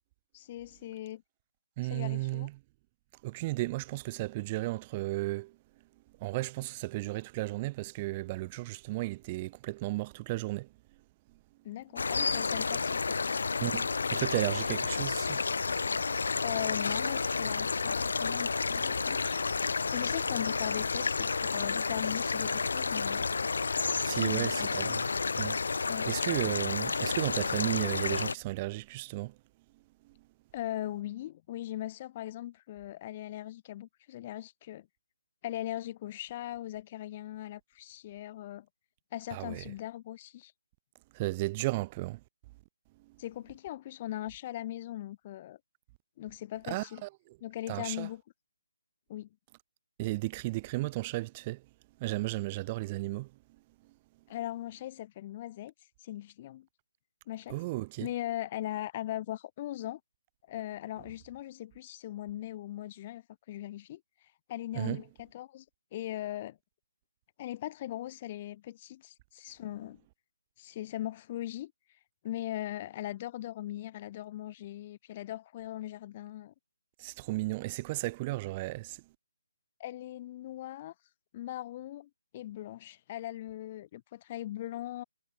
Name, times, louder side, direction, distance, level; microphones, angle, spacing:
voice 1, 0.3-1.2 1.9-2.5 11.6-13.4 16.4-19.4 19.7-23.3 24.2-24.7 25.9-26.1 30.5-34.9 35.4-38.7 39.1-40.5 43.2-45.6 46.2-47.0 47.4-48.2 49.1-49.3 54.3-55.7 56.0-56.7 57.3-57.6 58.0-60.0 60.5-64.0 64.5-65.7 65.9-66.6 67.4-70.0 70.6-71.7 72.2-76.5 79.8-80.9 81.3-85.0, left 14 dB, 20° left, 3.6 m, -39 dB
voice 2, 1.8-2.6 3.2-5.6 6.2-10.7 13.6-15.4 24.0-25.1 25.4-29.4 30.0-30.2 39.3-39.7 41.1-42.2 43.0-43.2 46.6-47.1 47.7-48.1 50.0-51.6 52.0-53.3 57.5-58.1 64.7-65.0 77.0-79.0, right 20 dB, 15° right, 0.7 m, -34 dB
sound 1, 12.0-28.3, left 4 dB, 55° left, 1.5 m, -31 dB
hypercardioid pair, 180°, 0 cm